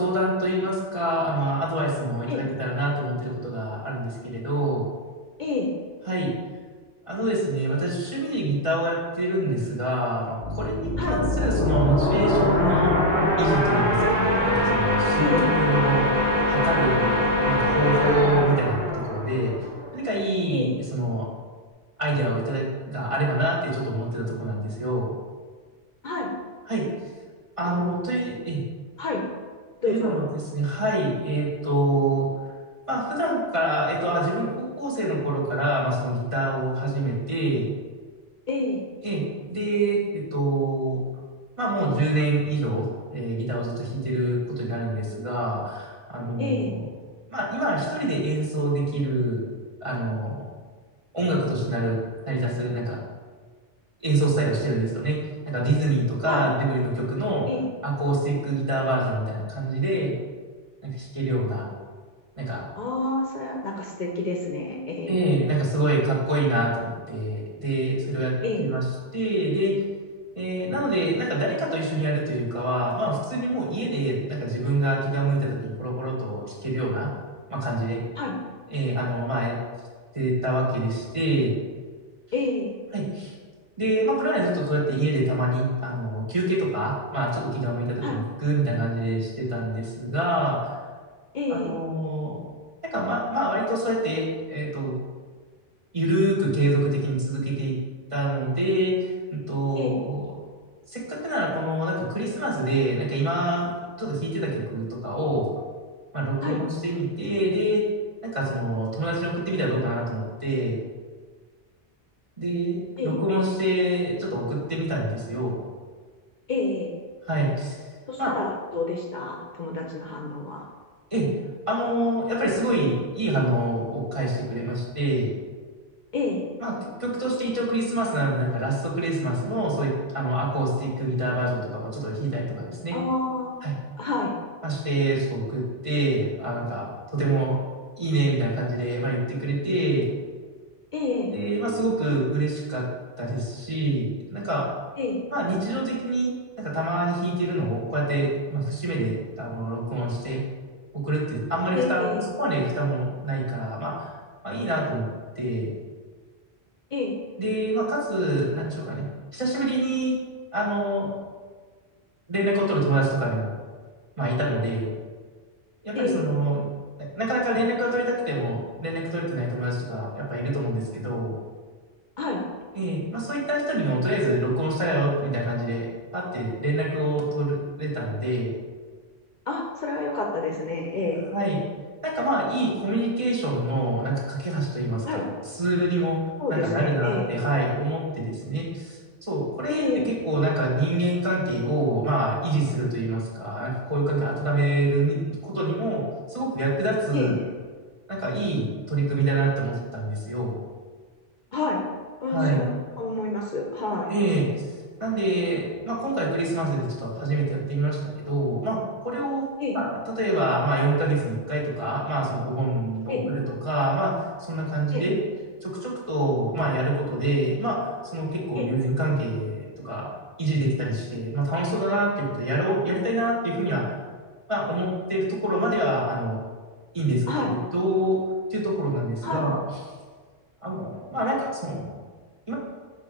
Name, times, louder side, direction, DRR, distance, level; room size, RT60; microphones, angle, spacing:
voice 1, 0.0-4.9 6.1-6.3 7.1-12.9 13.4-16.1 16.5-19.5 19.9-21.3 22.0-25.1 26.7-26.8 27.6-28.6 29.9-32.3 32.9-37.7 39.0-41.0 41.6-46.8 47.3-49.4 49.8-50.4 51.1-52.0 52.3-53.0 54.0-55.2 55.5-57.5 57.8-60.2 60.8-61.7 62.4-62.6 65.1-68.3 68.6-68.8 69.1-69.7 70.3-77.1 77.5-78.0 78.7-79.5 80.1-81.6 82.9-83.3 83.8-90.8 91.5-92.4 92.9-95.0 95.9-97.7 98.1-100.3 100.9-105.5 106.1-107.8 108.2-110.8 112.4-115.5 117.2-117.8 118.2-118.4 121.1-121.3 121.7-125.3 126.6-126.7 127.0-133.0 133.6-133.8 134.6-137.6 138.0-140.1 141.3-142.8 143.2-144.7 145.3-146.3 146.6-150.4 150.9-154.2 154.4-155.1 155.4-155.7 157.4-160.1 160.5-161.1 162.3-163.5 164.2-164.9 165.8-166.7 167.0-171.3 172.7-175.9 176.1-178.5 181.3-181.7 182.0-186.2 186.5-196.0 196.3-197.4 198.1-200.6 202.3-202.6 204.1-204.7 205.0-209.4 209.7-215.2 215.6-220.1 220.4-224.0 224.5-226.4 226.9-228.2 228.5-229.6 230.6-231.9 232.5-232.6, right 1 dB, 30° right, -3 dB, 1.1 m, -26 dB
voice 2, 5.4-5.7 11.0-11.2 15.2-15.5 20.5-20.8 26.0-26.3 27.7-28.1 29.0-29.2 29.8-30.2 38.5-38.8 46.4-46.7 56.3-56.5 57.5-57.7 62.8-65.2 68.4-68.7 78.2-78.3 82.3-82.8 88.0-88.2 91.3-91.8 99.8-100.0 106.4-106.6 113.0-113.2 116.5-116.9 118.1-120.6 126.1-126.4 132.9-133.6 134.0-134.3 140.9-141.3 145.0-145.2 151.7-152.3 156.9-157.2 165.9-166.3 172.2-172.4 179.5-181.3 185.0-185.3 186.4-187.3 189.7-190.1 197.1-197.4 201.5-201.8 202.2-202.7 203.0-204.1 209.6-209.8 213.1-213.3 214.9-215.1 218.6-218.7 227.3-227.5 229.2-229.4, left 3 dB, 50° left, 0 dB, 0.8 m, -28 dB
sound 1, 10.4-20.0, left 1 dB, 90° right, 2.0 m, -23 dB
5.9 x 3.6 x 4.9 m, 1.5 s
omnidirectional pair, 1.1 m